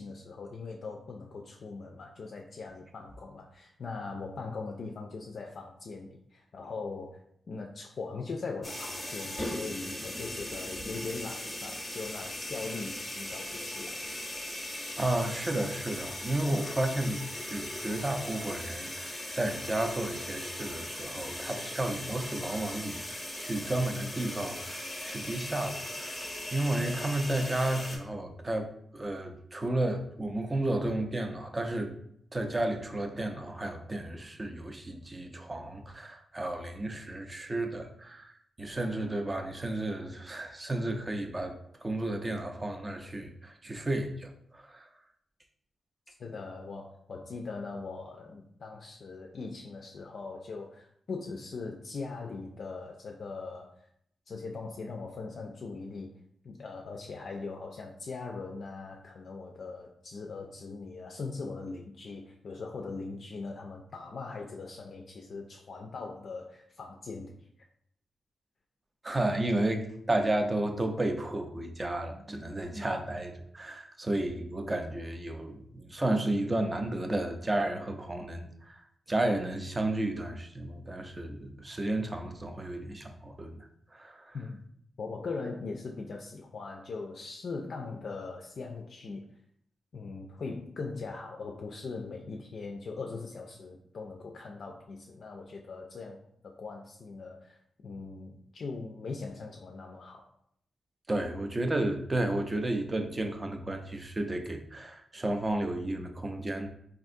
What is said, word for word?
的时候，因为都不能够出门嘛，就在家里办公嘛。那我办公的地方就是在房间里，然后那床就在我的旁边，所以我就觉得有点懒啊，就那效率提高不起来。啊，是的，是的，因为我发现绝大部分人在家做一些事的时候，他的效率模式往往比去专门的地方是低下的，因为他们在家的时候，他呃除了我们工作都用电脑，但是在家里除了电脑，还有电视、游戏机、床，还有零食吃的。你甚至对吧？你甚至甚至可以把工作的电脑放在那儿去去睡一觉。是的，我我记得呢，我当时疫情的时候，就不只是家里的这个这些东西让我分散注意力，呃，而且还有好像家人啊，可能我的侄儿侄女啊，甚至我的邻居，有时候的邻居呢，他们打骂孩子的声音，其实传到我的房间里。哈，因为大家都都被迫回家了，只能在家待着，所以我感觉有算是一段难得的家人和朋友能家人能相聚一段时间吧，但是时间长了总会有一点小矛盾的。嗯，我我个人也是比较喜欢就适当的相聚，嗯，会更加好，而不是每一天就二十四小时都能够看到彼此。那我觉得这样的关系呢，嗯，就没想象中的那么好。对，我觉得，对，我觉得一段健康的关系是得给双方留一定的空间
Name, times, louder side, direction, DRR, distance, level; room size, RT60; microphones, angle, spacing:
voice 1, 0.0-7.2 7.5-14.0 46.2-53.7 54.3-56.2 56.4-67.3 84.3-84.6 85.0-89.2 89.9-97.6 97.8-100.3, left 4 dB, 60° left, 1 dB, 0.3 m, -40 dB
sound 1, 8.6-28.0, left 1 dB, 10° left, 0.7 m, -39 dB
voice 2, 15.0-31.9 32.3-38.3 38.6-44.9 69.0-78.8 79.1-84.4 101.1-106.7, right 1 dB, 25° right, 5 dB, 0.4 m, -32 dB
3.5 x 2.4 x 2.6 m, 0.70 s
cardioid pair, 100°, 0 cm